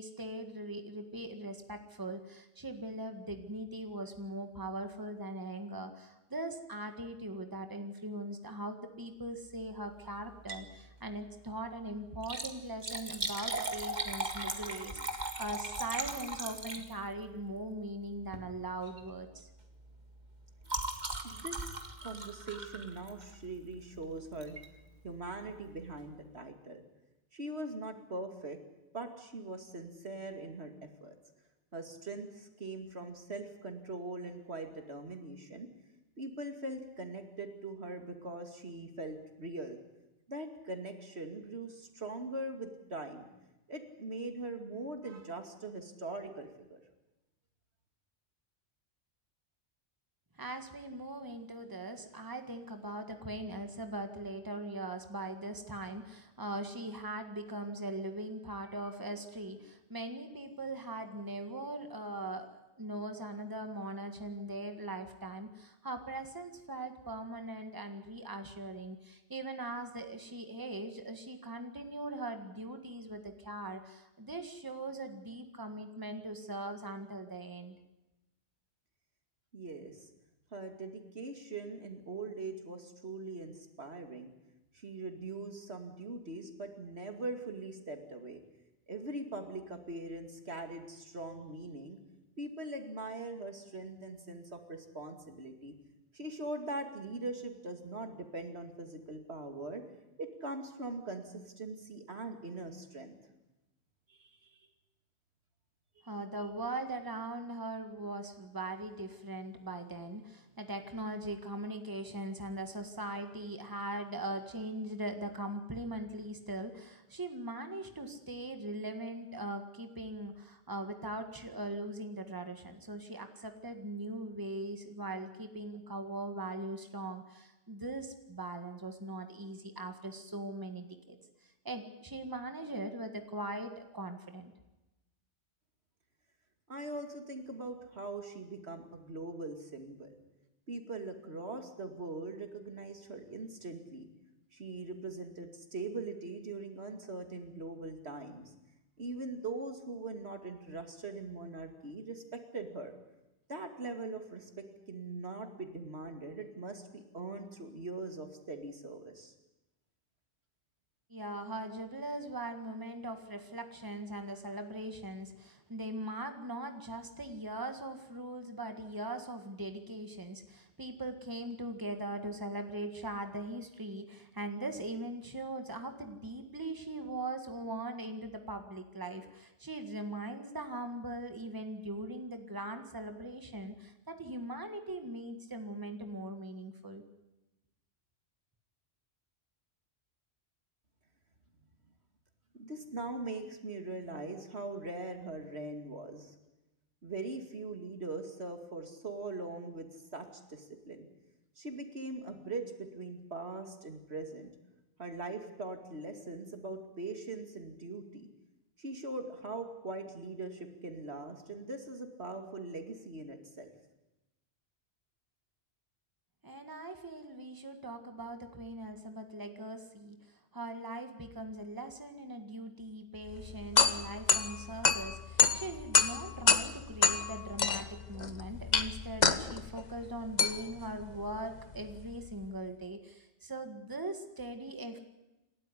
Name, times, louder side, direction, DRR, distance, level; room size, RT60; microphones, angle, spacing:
voice 1, 0.0-19.5 50.4-77.8 106.1-131.2 131.6-134.5 161.1-187.0 216.4-235.0, right 1 dB, 20° right, 6 dB, 1.8 m, -41 dB
Liquid, 10.3-10.7 11.1-11.2 12.1-17.2 18.2-18.5 18.8-19.1 19.4-23.5 24.4-24.7 25.2-25.3 25.5-25.6, right 2 dB, 40° right, 2.1 m, -38 dB
voice 2, 21.2-24.6 25.0-26.8 27.3-28.6 28.9-31.1 31.7-35.7 36.2-39.8 40.3-43.3 43.7-46.8 79.5-80.1 80.5-84.3 84.7-88.4 88.9-92.0 92.4-95.8 96.1-99.8 100.2-103.2 104.1-104.6 136.7-140.1 140.7-144.1 144.5-148.5 149.0-152.9 153.5-159.3 192.5-196.3 197.0-201.1 201.6-204.5 205.0-208.3 208.8-213.7, right 2 dB, 65° right, 6 dB, 2.7 m, -41 dB
sound 1, 223.3-232.4, left 5 dB, 40° left, 1.0 m, -29 dB
28.0 x 13.0 x 9.9 m, 0.99 s
omnidirectional pair, 1.2 m